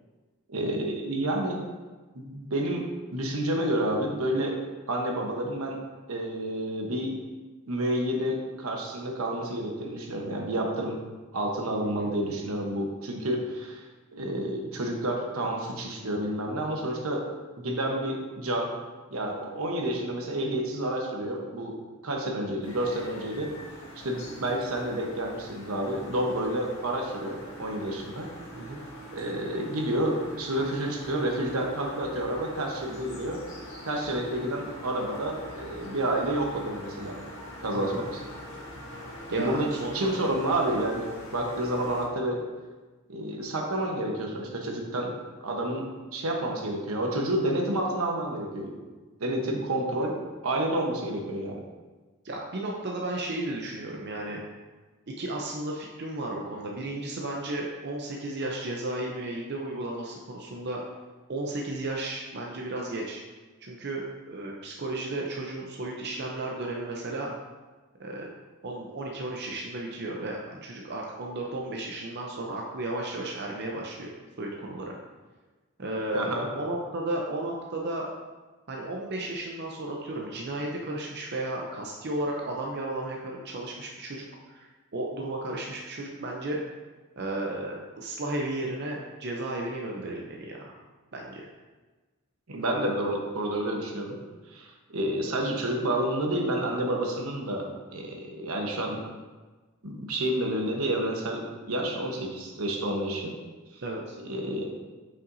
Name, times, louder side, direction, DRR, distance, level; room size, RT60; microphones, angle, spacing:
voice 1, 0.5-1.6 2.1-2.8 3.1-4.6 4.9-5.8 6.1-7.1 7.7-11.0 11.3-13.8 14.1-17.2 17.6-18.7 19.1-21.8 22.0-23.5 24.0-28.3 29.1-33.4 33.9-37.1 37.6-38.2 39.3-42.4 43.1-45.1 45.4-48.7 49.2-50.2 50.4-51.6 76.1-76.5 92.5-94.2 94.5-99.1 99.8-103.4 103.7-103.8 104.3-104.6, right 1 dB, 85° right, 0 dB, 1.1 m, -29 dB
voice 2, 11.8-12.1 28.5-28.8 37.7-38.0 39.3-40.1 52.2-54.4 55.2-60.8 61.3-63.2 63.6-67.3 68.0-68.3 68.6-74.1 74.4-74.9 75.8-78.1 78.7-86.6 87.2-90.6 91.1-91.5 103.8-104.2, right 2 dB, 50° right, -1 dB, 0.6 m, -34 dB
sound 1, 22.6-42.1, equal, 65° left, 1.8 m, -44 dB
7.6 x 5.8 x 2.7 m, 1.3 s
head